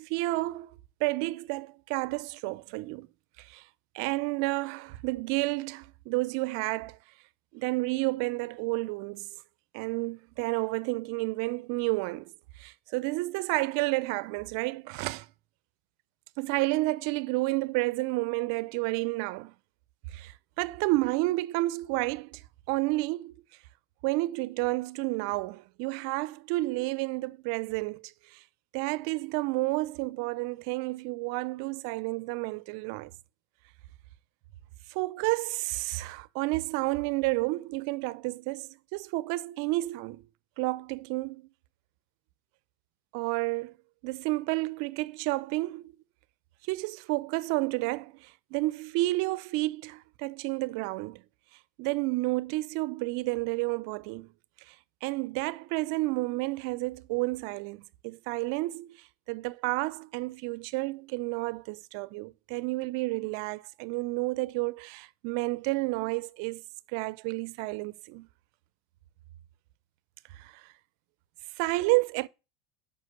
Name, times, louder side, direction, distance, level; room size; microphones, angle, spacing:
voice 1, 0.0-3.1 3.4-3.7 3.9-7.0 7.5-9.3 9.7-12.3 12.6-15.3 16.4-19.5 20.1-23.4 24.0-28.4 28.7-33.1 34.9-40.2 40.6-41.4 43.1-43.7 44.0-45.9 46.7-51.2 51.8-54.3 54.7-54.8 55.0-66.6 66.9-68.3 70.3-70.7 71.6-72.3, right 22 dB, 65° right, 0.5 m, -31 dB
9.2 x 6.0 x 8.0 m
hypercardioid pair, 85°, 2 cm